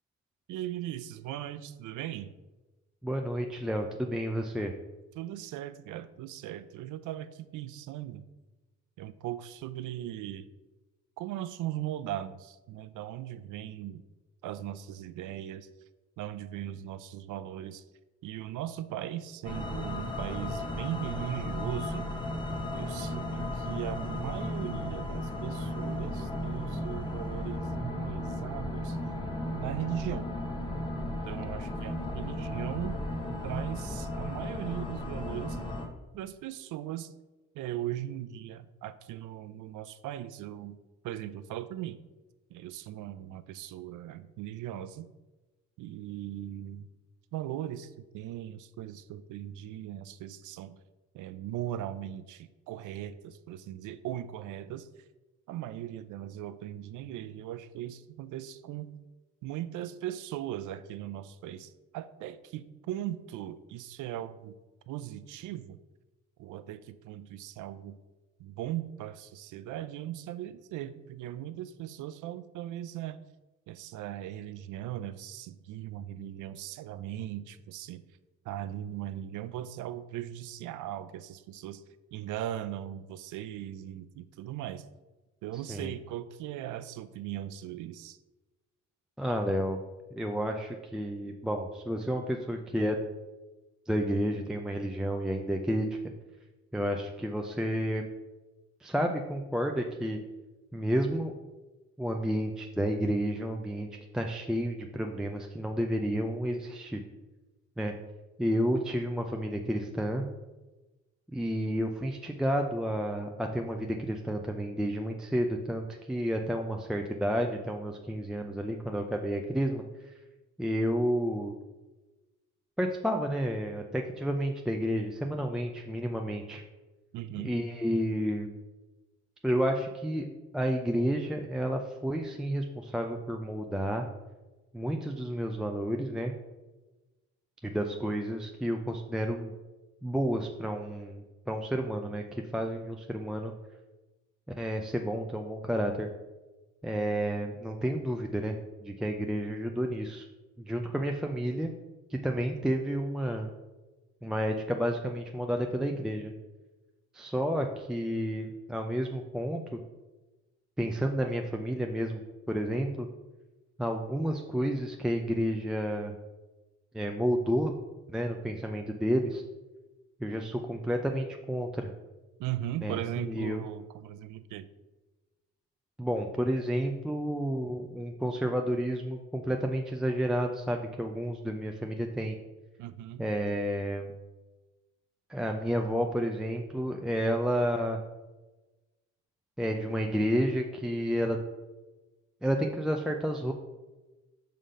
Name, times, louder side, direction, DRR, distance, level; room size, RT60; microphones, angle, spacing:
voice 1, 0.5-2.3 5.2-8.2 9.0-10.5 11.2-14.0 14.4-15.7 16.2-17.9 18.2-22.1 22.7-29.0 29.5-30.3 31.0-33.0 33.4-35.6 36.1-37.1 37.5-40.8 41.0-42.0 42.5-45.1 45.8-46.9 47.3-50.8 51.1-54.9 55.5-59.0 59.4-64.6 64.9-65.8 66.4-68.0 68.4-73.2 73.7-78.0 78.4-81.8 82.1-84.8 85.4-88.2 127.1-127.5 172.4-174.7 182.8-183.2, right 12 dB, 85° right, 13 dB, 0.5 m, -38 dB
voice 2, 3.0-4.7 85.7-85.9 89.2-89.8 90.1-93.0 93.9-96.0 96.7-98.0 98.8-100.2 100.7-101.3 102.0-103.9 104.1-107.0 107.8-107.9 108.4-110.3 111.3-119.8 120.6-121.5 122.8-126.6 127.4-128.5 129.4-134.0 134.7-136.3 137.6-139.5 140.0-142.2 142.5-143.5 144.6-146.1 146.8-148.6 148.8-150.3 150.6-151.7 152.1-153.5 154.2-156.3 157.1-159.8 160.8-162.2 162.5-163.1 163.8-166.1 166.9-167.7 168.1-169.4 170.2-171.9 172.8-173.6 176.0-182.4 183.2-184.1 185.3-188.0 189.6-191.4 192.4-193.5, equal, ahead, 2 dB, 0.4 m, -31 dB
sound 1, 19.5-35.9, left 1 dB, 15° left, 1.0 m, -35 dB
5.0 x 3.8 x 5.4 m, 1.1 s
cardioid pair, 90°, 30 cm